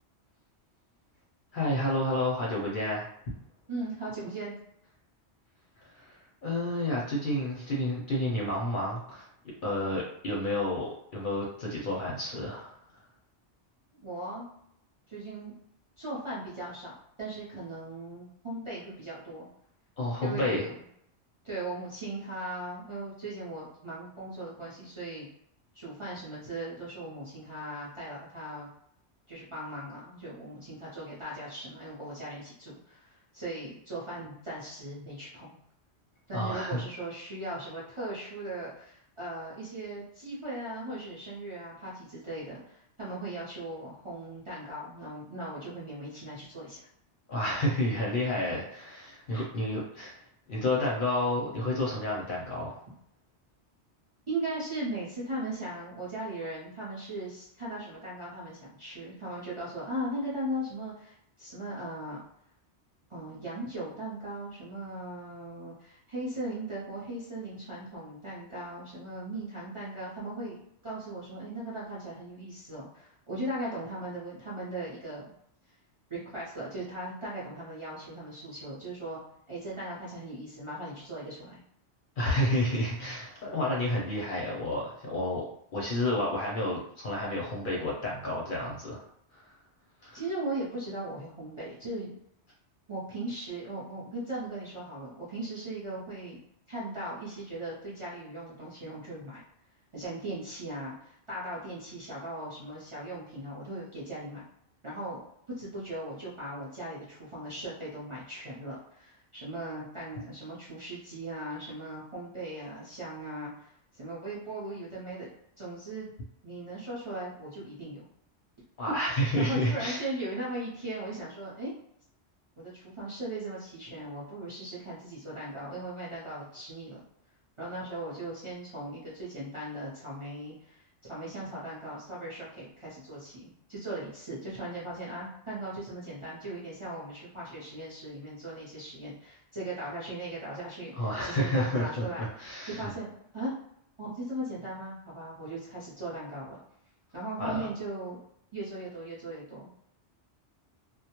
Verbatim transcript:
嗨，hello hello，好久不见。嗯，好久不见。嗯呀，最近最近最近你忙不忙？呃，有没有有没有自己做饭吃？我最近做饭比较少，但是可能烘焙会比较多，哦，烘焙。因为对我母亲她，因为最近我忙工作的关系，所以煮饭什么之类的都是我母亲她带了，她就是帮忙嘛，就我母亲她做给大家吃嘛，因为我跟我家人一起住，所以做饭暂时没去碰。但是如果是啊、说需要什么特殊的呃一些机会啊，或者是生日啊、party 之类的，他们会要求我烘蛋糕，那那我就会勉为其难去做一下。哇，你很厉害。你会你你做蛋糕，你会做什么样的蛋糕？应该是每次他们想，我家里人他们是看到什么蛋糕他们想吃，他们就告诉我啊，那个蛋糕什么什么呃嗯，洋酒蛋糕，什么黑森林德国黑森林传统蛋糕，什么蜜糖蛋糕，他们会告诉我说，哎，那个蛋看起来很有意思哦。我就大概懂他们的问，他们的一个 request 了，就是他大概懂他们的要求，他们的诉求，就是说，哎，这个蛋糕看起来很有意思，麻烦你去做一个出来。哇，那你很厉害耶。我我我其实我我还没有从来还没有烘焙过蛋糕这样子。其实我也不知道我会烘焙，就是我平时我我跟这样跟你说好了，我平时是一个会看到一些觉得对家里有用的东西，然后就会买，像电器啊，大到电器，小到什么小用品啊，我都会给家里买。然后不知不觉我就把我家里的厨房的设备都买全了，什么蛋什么厨师机啊，什么烘焙啊箱啊，什么微波炉有的没的，总之你能说出来我就一定有。哇，然后突然间有那么一天，我就想说，哎，我的厨房设备这么齐全，我不如试试看自己做蛋糕，因为卖蛋糕吃腻了。然后那时候我就先从一个最简单的草莓草莓香草蛋糕 （strawberry shortcake） 开始做起，就做了一次，就突然间发现啊，蛋糕就这么简单，就有点像我们去化学实验室里面做那些实验，这个倒下去，那个倒下去，哇，实验单拿出来，就发现啊，哦，就这么简单吗？好吧，我就开始做蛋糕了。然后后面啊，就越做越多，越做越多。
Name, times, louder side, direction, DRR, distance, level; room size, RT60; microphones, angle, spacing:
voice 1, 1.5-3.1 5.9-9.3 9.6-12.8 20.0-20.7 36.3-36.8 47.3-50.2 50.5-52.8 82.2-85.4 85.7-89.0 90.0-90.2 118.8-120.0 141.0-142.9 147.4-147.7, left 1 dB, 55° left, -4 dB, 0.6 m, -30 dB
voice 2, 3.7-4.5 14.0-14.4 15.1-15.5 16.0-16.9 17.2-19.5 20.2-20.7 21.4-25.3 25.7-28.7 29.3-35.6 36.3-46.9 49.3-49.5 54.3-62.2 63.1-70.6 70.8-75.3 76.1-79.2 79.5-81.6 90.1-92.1 92.9-96.4 96.7-99.4 99.9-104.4 104.8-105.2 105.6-113.7 113.9-115.3 115.6-116.1 116.4-118.0 119.1-121.7 122.6-127.0 127.6-142.2 142.7-143.5 144.0-146.6 147.1-148.2 148.5-149.7, right 1 dB, 35° right, -8 dB, 0.5 m, -38 dB
2.2 x 2.0 x 2.8 m, 0.72 s
omnidirectional pair, 1.2 m